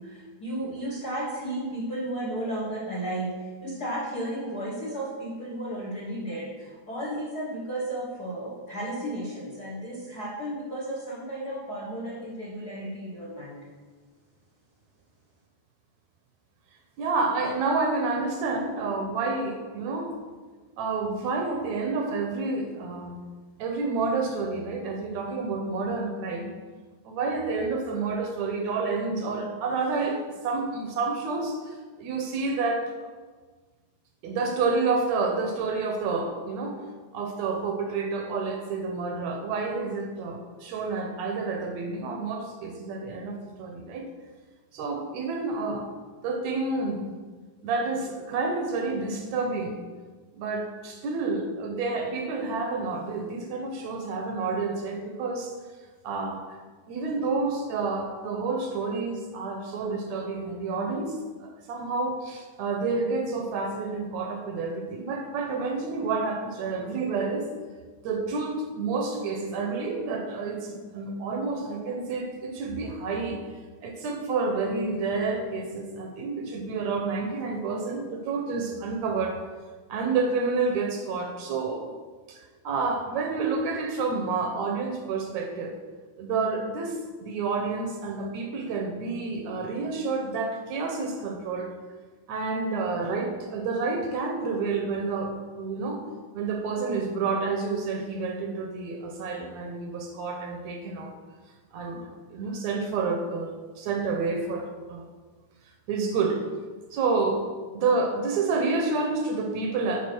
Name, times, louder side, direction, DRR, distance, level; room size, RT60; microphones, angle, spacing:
voice 1, 0.0-13.7, right 1 dB, 50° left, -5 dB, 1.2 m, -33 dB
voice 2, 17.0-20.1 20.8-23.2 23.6-26.5 27.1-33.1 34.2-36.8 37.1-44.1 44.7-45.9 46.2-47.0 47.6-49.8 50.3-55.5 56.0-56.6 56.9-67.5 68.0-73.4 73.8-79.4 79.9-82.0 82.3-85.8 86.2-91.7 92.3-96.0 96.3-101.1 101.7-105.0 105.9-106.4 106.9-107.4 107.7-110.1, right 4 dB, 70° right, 4 dB, 2.0 m, -29 dB
10.5 x 4.0 x 6.0 m, 1.4 s
omnidirectional pair, 3.6 m